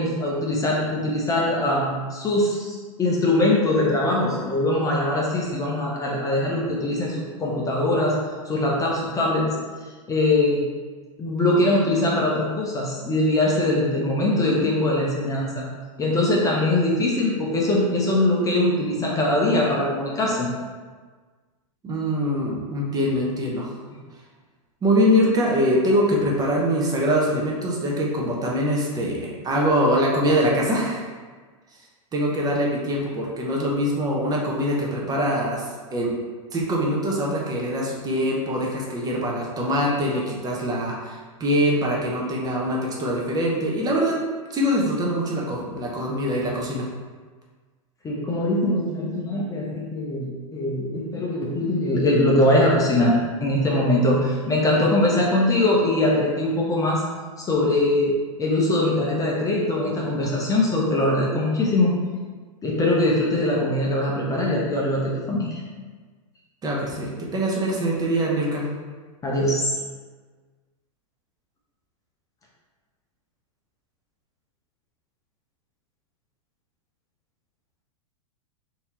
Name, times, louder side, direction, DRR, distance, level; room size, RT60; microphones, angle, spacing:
voice 1, 0.0-8.1 8.5-9.5 10.1-10.6 11.2-15.6 16.0-20.5 48.0-57.0 57.4-61.9 62.6-65.6 69.2-69.7, left 1 dB, 20° left, -3 dB, 0.8 m, -22 dB
voice 2, 21.8-23.7 24.8-31.1 32.1-36.1 36.5-44.2 44.5-46.9 66.6-68.7, equal, 20° right, -3 dB, 0.9 m, -23 dB
3.8 x 2.9 x 4.2 m, 1.4 s
hypercardioid pair, 115°, 18 cm